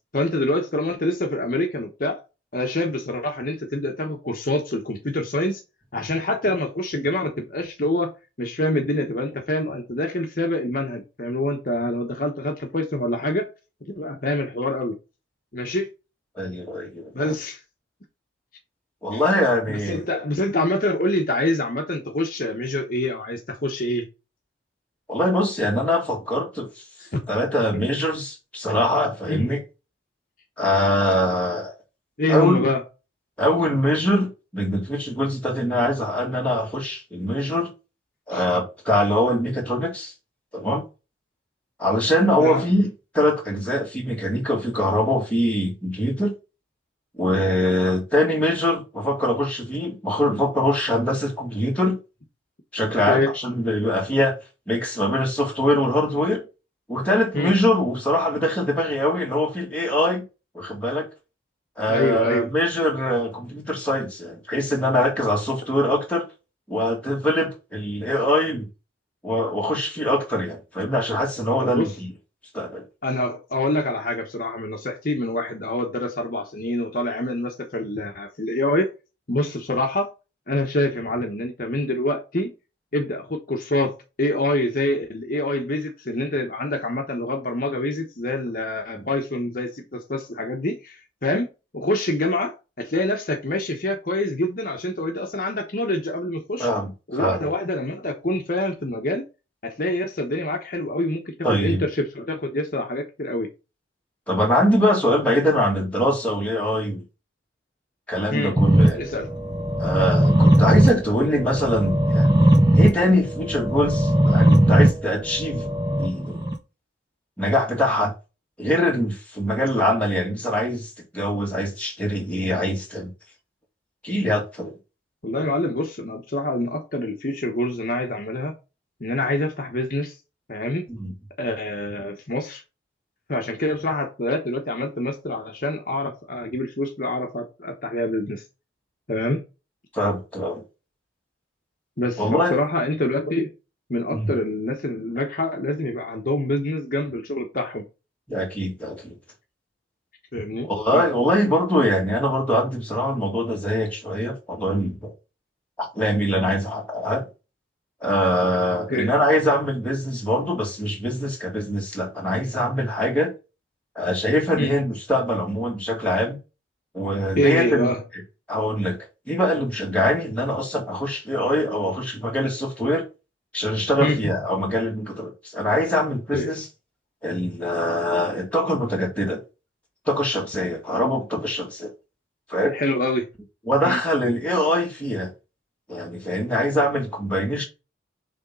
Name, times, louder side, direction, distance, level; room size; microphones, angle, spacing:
voice 1, 0.1-2.2 2.5-5.6 5.9-8.1 8.4-13.5 13.9-15.0 15.5-15.9 17.1-17.6 19.1-19.2 19.7-24.1 27.0-27.2 29.3-29.5 32.2-32.8 38.3-38.4 42.4-42.6 53.1-53.3 57.3-57.5 61.9-62.5 71.6-71.9 73.0-78.9 79.3-80.1 80.5-82.5 82.9-91.5 91.7-96.7 97.1-99.2 99.6-103.5 108.3-108.5 108.9-109.3 125.2-128.5 129.0-130.2 130.5-130.8 131.4-132.6 133.3-138.4 139.1-139.4 142.0-143.5 143.9-147.8 150.3-151.0 158.9-159.1 164.6-164.8 167.4-168.0 174.0-174.3 176.3-176.5 182.7-183.3 183.8-184.0, left 1 dB, 50° left, 1.2 m, -26 dB
voice 2, 16.4-17.4 19.0-20.0 25.1-26.7 27.3-29.6 30.6-31.7 32.3-32.7 33.4-37.7 38.3-40.1 40.5-40.8 41.8-46.3 47.2-52.0 52.7-54.3 54.7-56.4 56.9-60.2 60.5-61.1 61.8-66.3 66.7-68.7 69.2-71.9 72.5-72.8 88.9-89.0 96.6-97.5 101.4-101.8 104.3-107.0 108.1-109.0 109.8-112.3 112.8-115.7 116.0-116.4 117.4-118.1 118.6-123.1 124.0-124.7 130.9-131.1 139.9-140.6 142.2-142.6 144.1-144.3 148.3-149.1 150.7-155.1 155.9-157.2 158.0-163.3 164.0-166.4 166.9-167.9 168.5-169.0 169.3-173.0 173.5-176.7 177.2-179.4 180.1-181.9 182.5-182.7 183.7-185.3 185.9-187.6, left 1 dB, 5° left, 2.1 m, -23 dB
sound 1, 108.6-116.5, right 1 dB, 25° right, 1.8 m, -19 dB
6.5 x 3.6 x 5.5 m
head